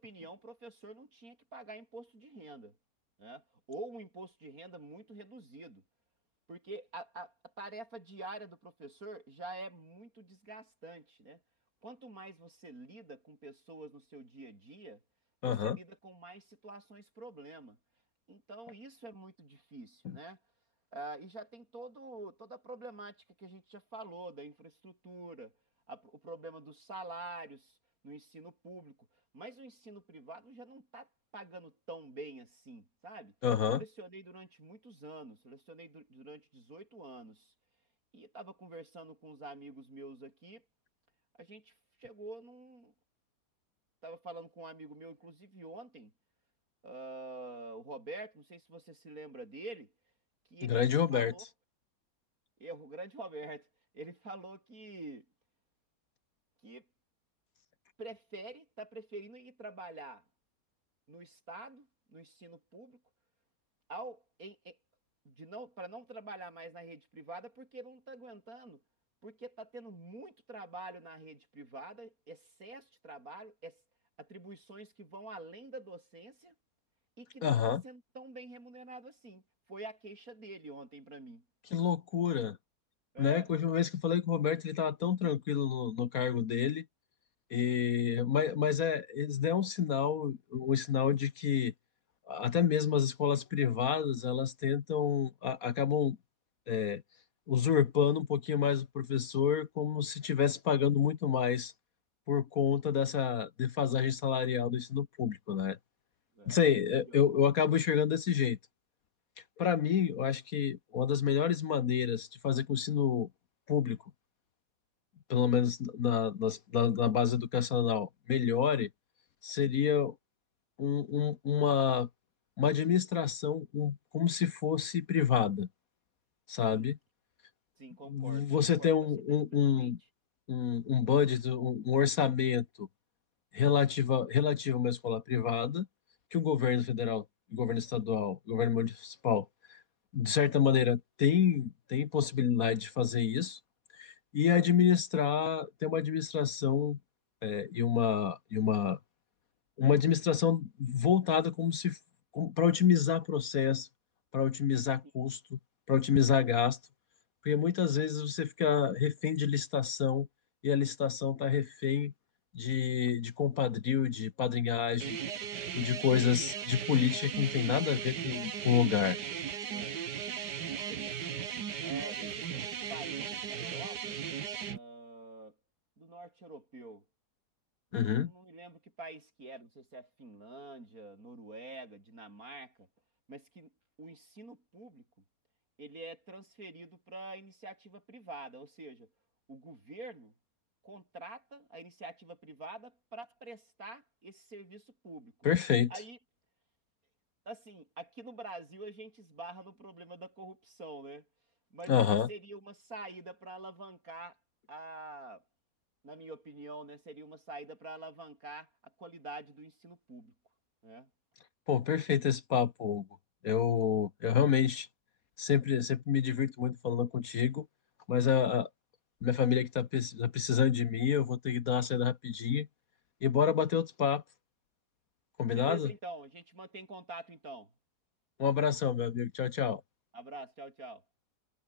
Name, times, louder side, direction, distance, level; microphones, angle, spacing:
voice 1, 0.0-2.7 3.2-5.8 6.5-11.4 11.8-15.0 15.4-17.8 18.3-20.4 20.9-25.5 25.9-27.8 28.0-29.0 29.3-33.3 33.7-37.5 38.1-40.6 41.4-41.7 42.0-42.9 44.0-46.1 46.8-49.9 50.5-51.4 52.6-53.7 53.9-55.3 56.6-56.9 58.0-60.2 61.1-63.0 63.9-64.8 65.2-68.8 69.2-73.8 74.2-76.5 77.2-79.4 79.7-81.4 83.1-83.5 106.3-106.6 107.0-107.2 126.7-126.9 127.8-128.9 129.3-129.9 169.7-170.1 170.9-171.5 171.8-174.2 174.7-175.5 176.0-177.0 178.1-182.9 183.3-183.7 184.0-185.0 185.8-189.1 189.5-190.3 190.8-195.3 195.9-196.2 197.5-201.3 201.7-204.4 204.7-205.4 206.0-210.3 210.8-211.1 225.5-227.7 230.1-231.0, right 2 dB, 55° right, 6.1 m, -47 dB
voice 2, 15.4-15.8 33.4-33.8 50.6-51.3 77.4-77.8 81.7-82.6 83.2-86.8 87.5-91.7 92.3-96.2 96.7-97.0 97.5-101.7 102.3-105.8 106.5-108.6 109.6-113.3 113.7-114.0 115.3-118.9 119.4-120.1 120.8-122.1 122.6-125.7 126.5-127.0 128.1-130.0 130.5-132.9 133.5-135.9 136.3-137.2 137.5-139.8 140.1-143.6 144.0-147.0 147.4-149.0 149.8-152.0 152.3-153.9 154.3-155.6 155.9-156.8 157.4-160.3 160.6-162.1 162.5-165.2 165.7-169.2 177.9-178.3 195.4-195.9 201.9-202.3 211.7-213.1 213.4-214.9 215.4-217.7 218.1-218.7 219.2-222.7 223.2-224.2 225.4-225.9 228.4-229.8, left 8 dB, 60° left, 1.4 m, -29 dB
sound 1, 165.0-174.8, right 8 dB, 75° right, 1.9 m, -37 dB
omnidirectional pair, 1.8 m